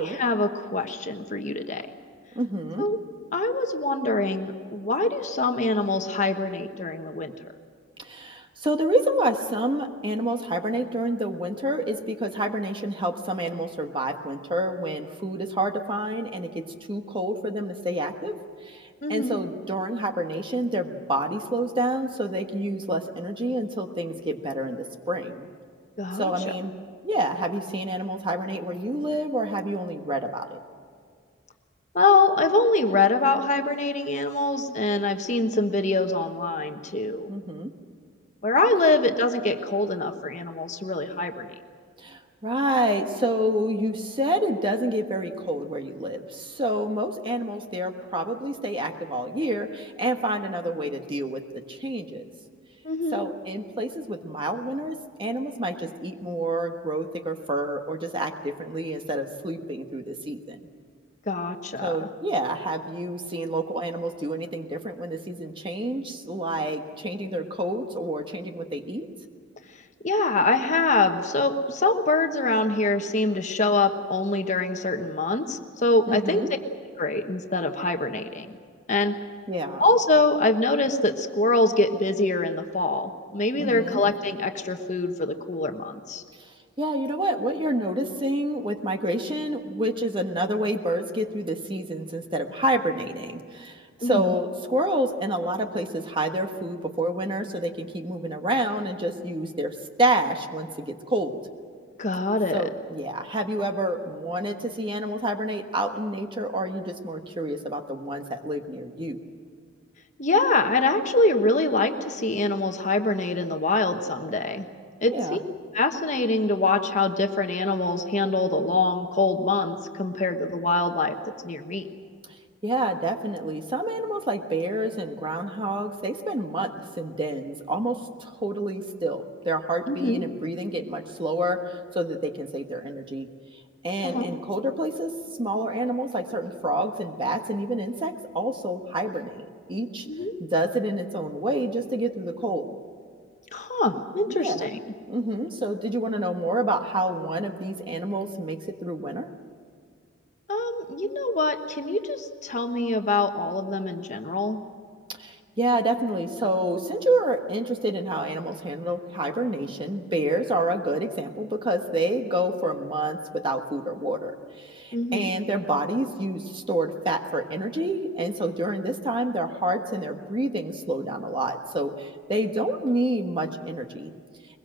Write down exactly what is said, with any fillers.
I have a question for you today. Hmm. So, I was wondering, why do some animals hibernate during the winter? So, the reason why some animals hibernate during the winter is because hibernation helps some animals survive winter when food is hard to find and it gets too cold for them to stay active. And so, Hmm. during hibernation, their body slows down so they can use less energy until things get better in the spring. So, I Gotcha. mean, yeah, have you seen animals hibernate where you live or have you only read about it? Well, I've only read about hibernating animals, and I've seen some videos online too. Hmm. Where I live, it doesn't get cold enough for animals to really hibernate. Right. So you said it doesn't get very cold where you live. So most animals there probably stay active all year and find another way to deal with the changes. So Hmm. in places with mild winters, animals might just eat more, grow thicker fur, or just act differently instead of sleeping through the season. So Gotcha. yeah, have you seen local animals do anything different when the season changes, like changing their coats or changing what they eat? Yeah, I have. So, some birds around here seem to show up only during certain months, so I think they Mm-hmm. migrate instead of hibernating. And Yeah. also, I've noticed that squirrels get busier in the fall. Maybe they're Mm-hmm. collecting extra food for the cooler months. Yeah, you know what? What you're noticing with migration, which is another way birds get through the seasons instead of hibernating. Hmm. So, squirrels in a lot of places hide their food before winter so they can keep moving around and just use their stash once it gets cold. Got it. So, yeah, have you ever wanted to see animals hibernate out in nature, or are you just more curious about the ones that live near you? Yeah, I'd actually really like to see animals hibernate in the wild someday. It Yeah. seems fascinating to watch how different animals handle the long, cold months compared to the wildlife that's near me. Yeah, definitely. Some animals like bears and groundhogs, they spend months in dens, almost totally still. Their heartbeat and Hmm. breathing get much slower so that they can save their energy. And Uh-huh. in colder places, smaller animals like certain frogs and bats and even insects also hibernate. Each Mhm. does it in its own way just to get through the cold. Huh, Yeah. interesting. Hmm. So, did you want to know more about how one of these animals makes it through winter? Um, you know what? Can you just tell me about all of them in general? Yeah, definitely. So, since you are interested in how animals handle hibernation, bears are a good example because they go for months without food or water. And their Mm-hmm. bodies use stored fat for energy. And so, during this time, their hearts and their breathing slow down a lot. So, they don't need much energy.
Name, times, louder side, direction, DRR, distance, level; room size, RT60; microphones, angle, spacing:
voice 1, 0.0-1.8 2.8-3.0 3.3-7.3 19.0-19.4 26.0-26.3 31.9-37.3 38.4-41.5 52.8-53.2 61.3-62.1 70.0-76.4 77.0-78.5 78.9-79.2 79.8-86.2 94.0-94.3 102.0-102.6 110.2-114.7 115.0-115.4 115.7-121.2 121.4-121.9 129.9-130.2 134.0-134.3 140.1-140.3 143.5-144.8 150.5-154.6 164.9-165.3, left 3 dB, 35° left, 6 dB, 1.2 m, -24 dB
voice 2, 2.3-2.9 8.0-16.6 16.9-18.4 18.6-25.5 26.1-26.7 27.0-30.6 37.3-37.7 38.6-38.9 42.0-51.4 51.7-52.2 53.1-60.6 61.8-69.1 76.1-76.5 79.5-79.8 83.6-84.0 86.8-101.4 102.5-109.2 115.1-115.4 122.6-133.3 133.8-135.1 135.4-140.1 140.4-142.7 144.3-144.7 145.1-149.3 155.2-164.3 164.6-174.1, right 1 dB, 25° right, 5 dB, 1.4 m, -28 dB
22.5 x 21.5 x 7.8 m, 2.1 s
head